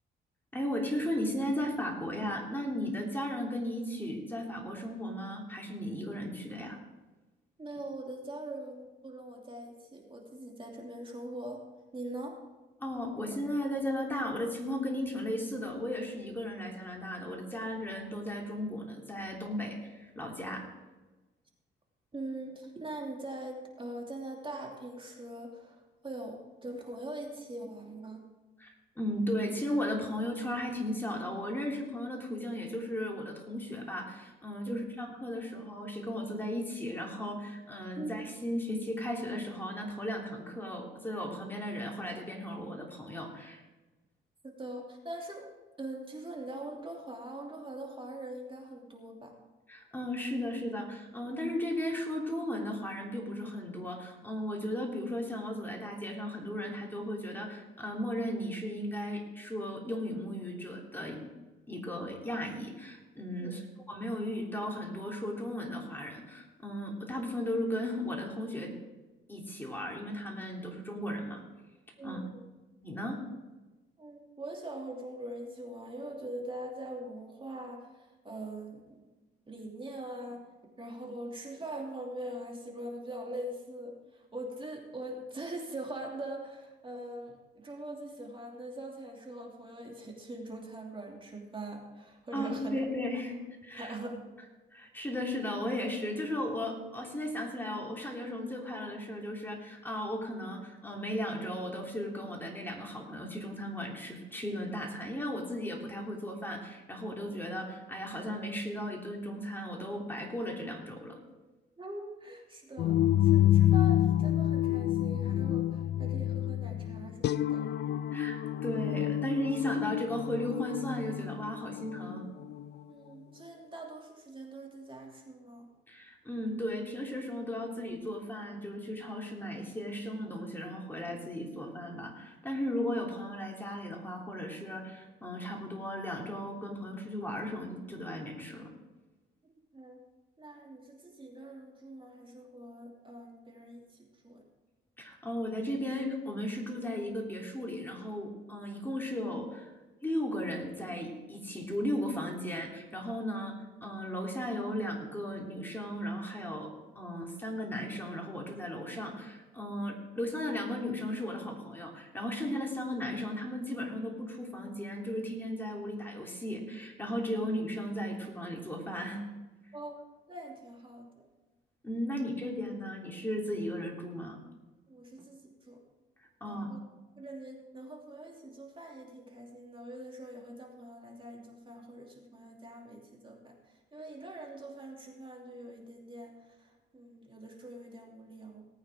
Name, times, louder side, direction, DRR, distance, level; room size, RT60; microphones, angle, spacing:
voice 1, 0.5-6.8 12.8-20.6 28.6-28.7 29.0-43.6 49.7-61.2 61.7-63.6 63.9-68.7 69.3-71.4 72.0-72.2 72.8-73.2 92.3-93.3 93.6-94.0 94.7-111.1 118.1-122.3 125.9-138.7 145.0-149.7 150.0-153.5 153.8-156.7 156.9-169.2 171.8-174.4 176.4-176.7, left 1 dB, 10° left, -1 dB, 3.3 m, -36 dB
voice 2, 7.6-11.6 11.9-12.4 22.1-26.4 26.6-28.2 34.7-34.8 38.0-38.1 44.4-45.5 45.8-49.3 63.4-63.5 72.0-72.4 74.0-79.1 79.5-80.5 80.8-92.8 93.7-94.2 111.8-117.7 122.9-125.7 139.4-140.0 140.4-144.0 144.2-144.4 169.7-171.1 172.1-172.3 174.9-175.8 176.4-176.8 177.2-188.7, right 1 dB, 25° right, 0 dB, 2.8 m, -43 dB
sound 1, 112.8-122.7, left 12 dB, 60° left, 0.4 m, -28 dB
19.0 x 9.0 x 3.8 m, 1.2 s
cardioid pair, 90°, 20 cm